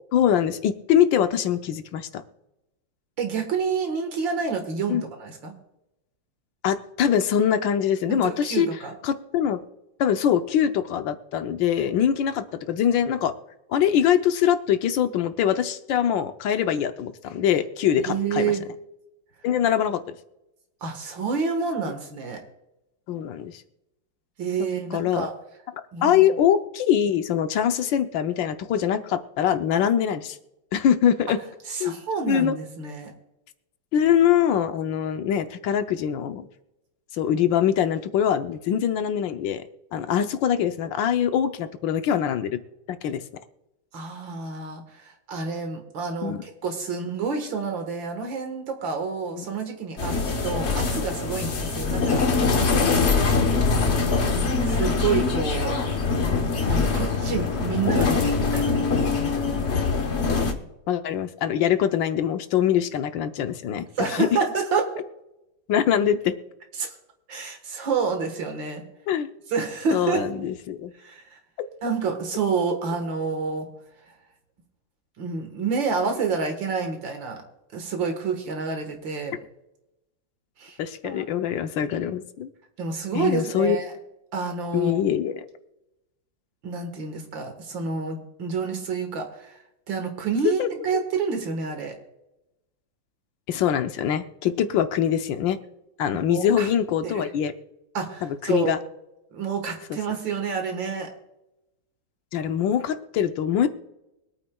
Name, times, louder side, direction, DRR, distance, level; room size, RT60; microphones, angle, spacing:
voice 1, 0.1-2.2 4.9-5.0 6.6-8.7 9.0-9.6 10.0-13.3 13.7-18.5 19.4-20.0 23.1-23.6 24.6-24.7 24.9-25.3 26.0-30.4 30.7-31.4 31.8-31.9 32.3-32.5 33.9-36.4 37.2-39.6 39.9-42.6 42.9-43.2 46.2-46.4 49.4-49.5 60.9-63.8 64.1-64.3 65.7-66.3 69.1-69.3 69.9-70.9 80.8-82.5 83.1-83.8 84.7-85.4 90.4-90.7 90.9-91.0 93.5-95.6 96.0-97.5 98.2-98.8 102.3-103.7, left 9 dB, 75° left, 9 dB, 1.5 m, -23 dB
voice 2, 3.2-5.5 8.1-8.9 18.0-18.7 20.8-22.4 24.4-25.3 25.9-26.2 31.7-33.1 43.9-52.3 54.3-55.8 56.7-58.7 64.0-64.9 66.8-67.0 67.3-68.8 69.5-70.3 71.0-71.4 71.8-73.7 75.2-77.4 77.7-79.4 80.6-80.8 81.0-81.2 82.8-83.9 84.3-85.0 86.6-89.6 89.9-92.0 96.2-96.7 97.0-97.3 97.9-98.8 99.3-101.1, right 5 dB, 75° right, 5 dB, 2.3 m, -28 dB
sound 1, 50.0-60.5, left 4 dB, 40° left, 1.2 m, -23 dB
23.5 x 9.0 x 2.3 m, 0.91 s
omnidirectional pair, 2.1 m